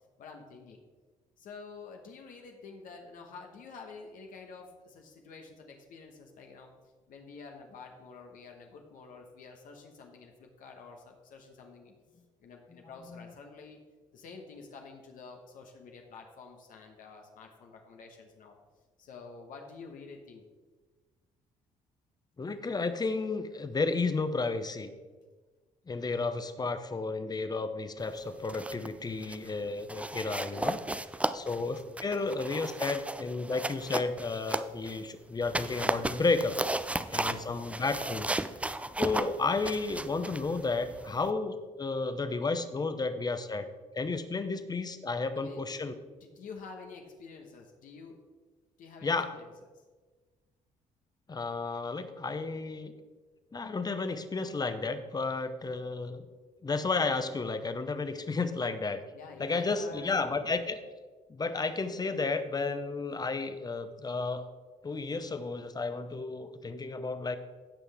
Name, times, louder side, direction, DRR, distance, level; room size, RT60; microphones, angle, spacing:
voice 1, 0.2-0.8 1.4-6.7 7.1-11.9 12.4-13.8 14.1-18.6 19.0-20.4 45.3-48.2 48.8-49.5 59.1-60.1, left 4 dB, 70° left, 2 dB, 1.3 m, -49 dB
voice 2, 22.4-24.9 25.9-30.8 31.3-36.6 37.1-38.3 39.0-43.7 43.9-45.9 49.0-49.3 51.3-53.0 53.5-56.2 56.6-59.0 59.4-60.8 61.3-64.5 64.8-67.4, left 3 dB, 30° left, 10 dB, 0.9 m, -32 dB
sound 1, 28.3-28.9 29.2-29.5 29.9-35.0 35.4-41.3, right 2 dB, 10° right, 0.4 m, -35 dB
16.0 x 5.5 x 3.5 m, 1.4 s
supercardioid pair, 75°, 14 cm